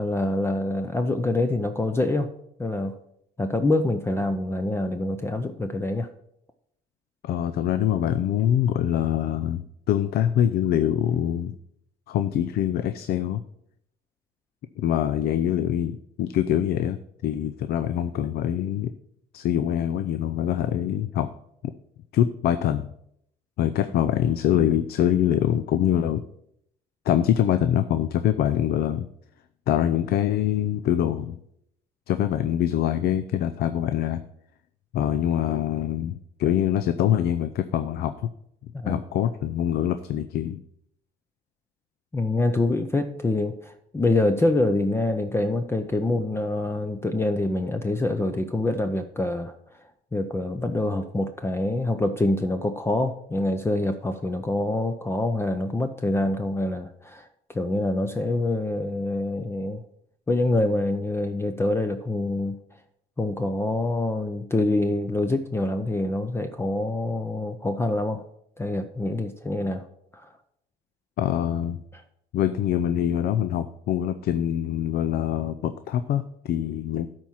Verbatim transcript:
là là là áp dụng cái đấy thì nó có dễ không? Hay là là các bước mình phải làm là như nào để mình có thể áp dụng được cái đấy nhỉ? Ờ, thật ra nếu mà bạn muốn gọi là tương tác với dữ liệu không chỉ riêng về Excel á, mà dạng dữ liệu kiểu kiểu vậy á, thì thật ra bạn không cần phải sử dụng a i quá nhiều đâu. Bạn có thể học một chút Python về cách mà bạn xử lý xử lý dữ liệu, cũng như là thậm chí trong Python nó còn cho phép bạn gọi là tạo ra những cái biểu đồ cho phép bạn visualize cái cái data của bạn ra. Ờ, nhưng mà kiểu như nó sẽ tốn thời gian về cái phần học á. Phải học code, ngôn ngữ lập trình này kia. Ừ, nghe thú vị phết. Thì bây giờ trước giờ thì nghe đến cái cái cái môn ờ, tự nhiên thì mình đã thấy sợ rồi, thì không biết là việc ờ, việc ờ, bắt đầu học một cái học lập trình thì nó có khó không? Như ngày xưa Hiệp học thì nó có khó không? Hay là nó có mất thời gian không, hay là kiểu như là nó sẽ ờ, với những người mà như như tớ đây là không không có tư duy logic nhiều lắm thì nó sẽ có khó khăn lắm không? Theo Hiệp nghĩ thì sẽ như nào? Ờ, về kinh nghiệm mình thì hồi đó mình học ngôn ngữ lập trình gọi là bậc thấp á, thì những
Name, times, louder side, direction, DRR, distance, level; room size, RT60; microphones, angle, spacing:
voice 1, 0.0-2.3 2.6-2.9 3.4-6.1 38.7-39.0 42.1-49.5 50.1-59.8 60.3-62.6 63.2-68.2 68.6-69.9 70.1-70.3, left 2 dB, 15° left, 8 dB, 0.6 m, -25 dB
voice 2, 7.2-11.6 12.1-13.4 14.8-17.0 17.2-18.9 19.3-21.3 21.6-21.7 22.1-22.9 23.6-26.2 27.1-29.1 29.7-31.4 32.1-34.2 34.9-38.3 38.6-40.6 71.2-71.8 72.3-77.1, left 10 dB, 65° left, 10 dB, 0.5 m, -24 dB
12.0 x 4.6 x 5.6 m, 0.73 s
cardioid pair, 110°, 17 cm